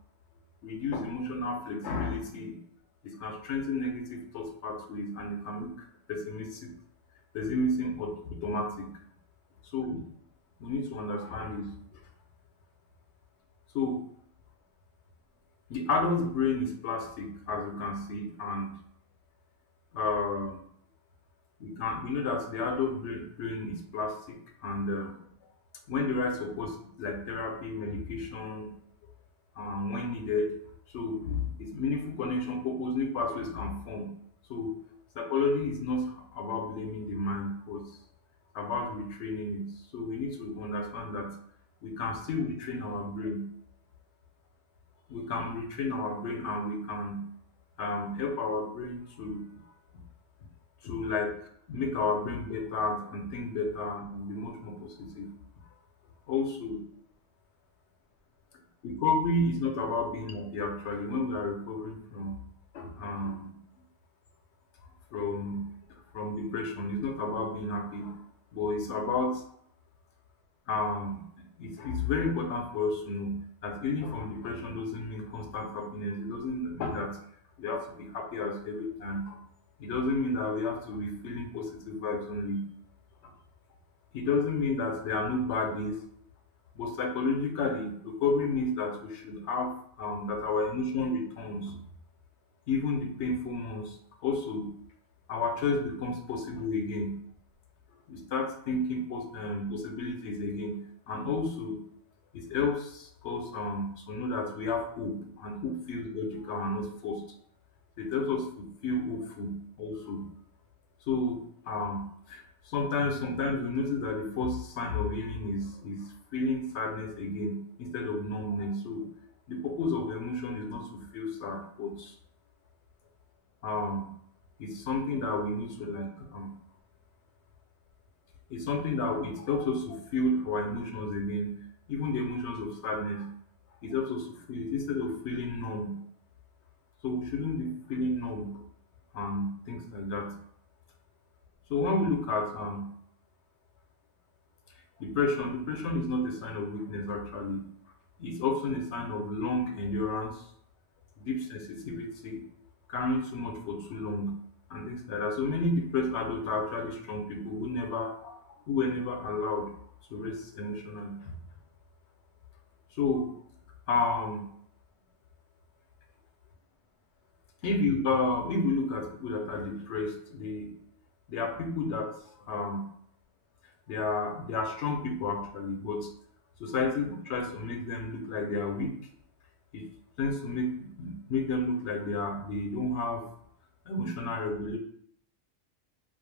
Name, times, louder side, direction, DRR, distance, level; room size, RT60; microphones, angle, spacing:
voice 1, 0.6-2.6 3.0-5.7 6.1-6.7 7.3-8.9 9.7-10.0 10.6-11.7 13.7-14.0 15.7-18.8 19.9-20.6 21.6-25.2 25.9-28.7 29.6-30.5 30.9-34.1 34.5-34.7 35.1-37.8 38.5-41.3 41.8-43.5 45.1-47.2 47.8-49.7 50.8-51.3 51.7-55.3 56.3-56.8 58.8-62.4 62.7-63.6 65.1-65.6 66.1-68.2 68.5-69.4 70.7-77.2 77.6-79.4 79.8-82.7 84.1-86.0 86.8-91.8 92.7-94.0 94.2-94.7 95.3-97.2 98.1-100.8 101.1-101.8 102.3-107.2 108.0-110.3 111.1-111.4 111.7-112.4 112.7-119.0 119.5-122.1 123.6-124.1 124.6-126.5 128.5-131.5 131.9-133.3 133.8-136.0 137.0-138.5 139.1-140.3 141.7-142.9 145.0-147.7 148.2-150.4 151.2-152.4 152.9-154.4 154.7-158.4 158.7-159.7 160.1-161.3 163.0-163.3 163.9-164.5 167.6-170.7 171.3-172.1 172.4-172.9 173.9-176.1 176.6-178.9 179.7-179.8 180.2-183.2 183.9-184.8, left 3 dB, 85° left, 3 dB, 0.9 m, -32 dB
2.4 x 2.1 x 3.1 m, 0.65 s
omnidirectional pair, 1.1 m